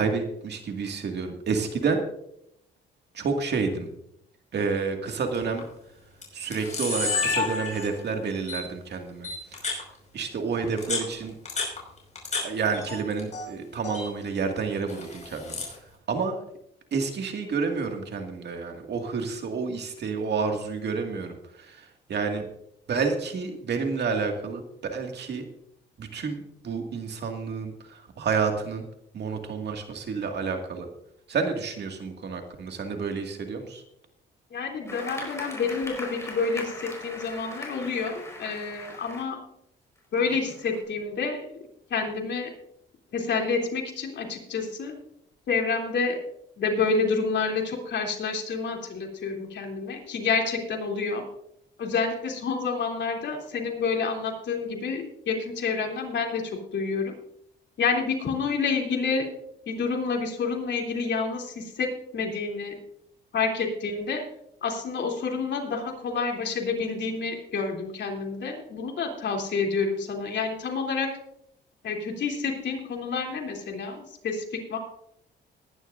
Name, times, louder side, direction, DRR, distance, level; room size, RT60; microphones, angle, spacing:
voice 1, 0.0-2.0 3.1-3.9 4.5-5.7 6.3-9.8 10.1-11.3 12.4-15.6 16.1-16.4 16.9-22.5 22.9-24.6 24.9-25.5 26.0-28.8 29.1-30.9 31.3-33.8, right 5 dB, 60° right, 4 dB, 2.1 m, -29 dB
Camera, 5.3-5.6 6.2-6.3 6.5-8.1 8.5-8.6 9.2-9.8 10.6-12.4 12.7-13.5 13.7-14.1 14.9-15.8, left 4 dB, 35° left, 5.6 m, -30 dB
voice 2, 34.5-39.4 40.1-41.4 41.9-42.5 43.1-44.9 45.5-46.2 46.6-51.2 51.8-57.1 57.8-59.2 59.7-62.7 63.3-64.2 64.6-71.1 71.8-74.8, left 4 dB, 65° left, 1 dB, 3.2 m, -28 dB
sound 1, 34.9-39.2 40.0-40.8, left 2 dB, 15° left, 5.0 m, -40 dB
19.5 x 11.0 x 2.6 m, 0.74 s
cardioid pair, 90°, 20 cm